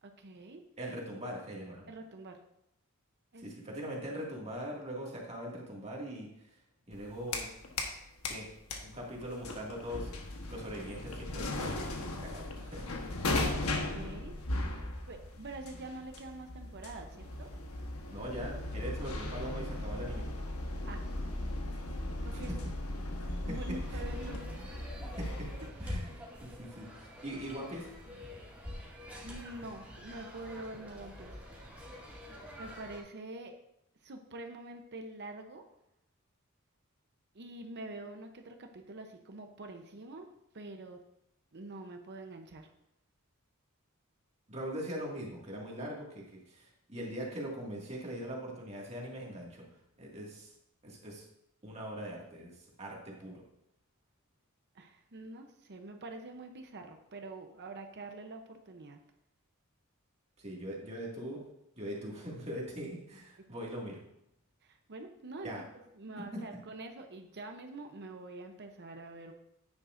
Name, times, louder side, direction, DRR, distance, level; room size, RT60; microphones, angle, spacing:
voice 1, 0.0-0.6 1.9-2.4 3.3-3.4 13.9-14.3 15.1-17.5 20.9-21.1 22.2-22.6 23.4-24.8 28.1-28.2 28.8-31.3 32.6-33.5 34.0-35.6 37.3-40.3 40.5-41.0 41.5-42.7 54.7-59.0 64.6-65.5 66.0-69.3, right 2 dB, 55° right, 5 dB, 0.8 m, -46 dB
voice 2, 0.8-1.9 3.4-6.3 6.9-7.5 8.3-8.5 8.8-10.1 10.5-12.9 18.1-20.2 22.3-22.4 23.9-24.0 25.2-25.5 25.8-26.1 26.4-27.9 44.5-49.6 50.0-50.5 50.8-51.3 51.6-52.5 52.8-53.4 60.4-61.4 61.8-64.0 65.4-65.6 66.2-66.4, equal, 30° right, -3 dB, 2.1 m, -41 dB
sound 1, 6.9-8.0 8.2-25.7, left 2 dB, 75° left, 1.3 m, -37 dB
sound 2, 23.8-33.0, left 1 dB, 5° right, 2.1 m, -46 dB
9.8 x 9.7 x 2.6 m, 0.79 s
head